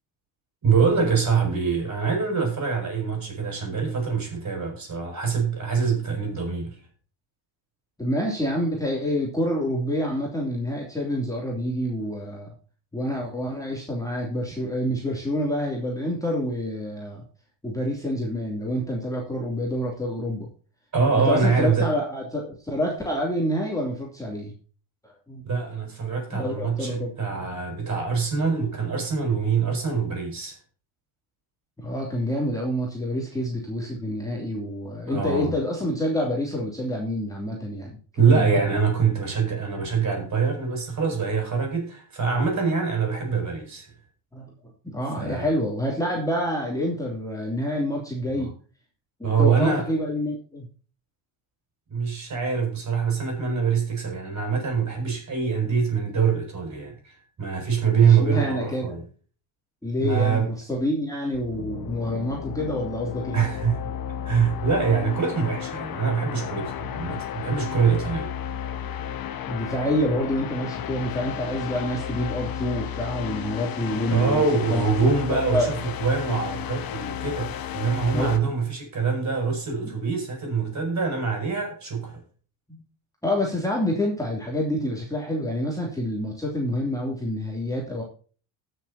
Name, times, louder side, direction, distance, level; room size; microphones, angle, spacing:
voice 1, 0.6-6.8 20.9-21.9 25.4-30.6 35.1-35.5 38.1-43.9 45.2-45.5 48.3-48.5 49.2-49.9 51.9-59.0 60.0-60.5 63.3-63.8 64.2-68.3 74.1-82.2, right 5 dB, 35° right, 6.6 m, -24 dB
voice 2, 8.0-12.5 12.9-17.2 17.6-20.5 21.1-24.5 25.0-25.4 26.3-27.1 31.8-38.5 44.3-44.5 44.8-48.5 49.2-50.7 58.0-58.9 59.8-63.4 69.5-74.8 75.3-75.8 78.1-78.3 79.8-80.0 82.7-82.8 83.2-88.0, left 1 dB, 5° left, 2.9 m, -27 dB
sound 1, 61.3-78.4, left 9 dB, 45° left, 1.3 m, -33 dB
19.0 x 7.0 x 2.8 m
supercardioid pair, 100°, 48 cm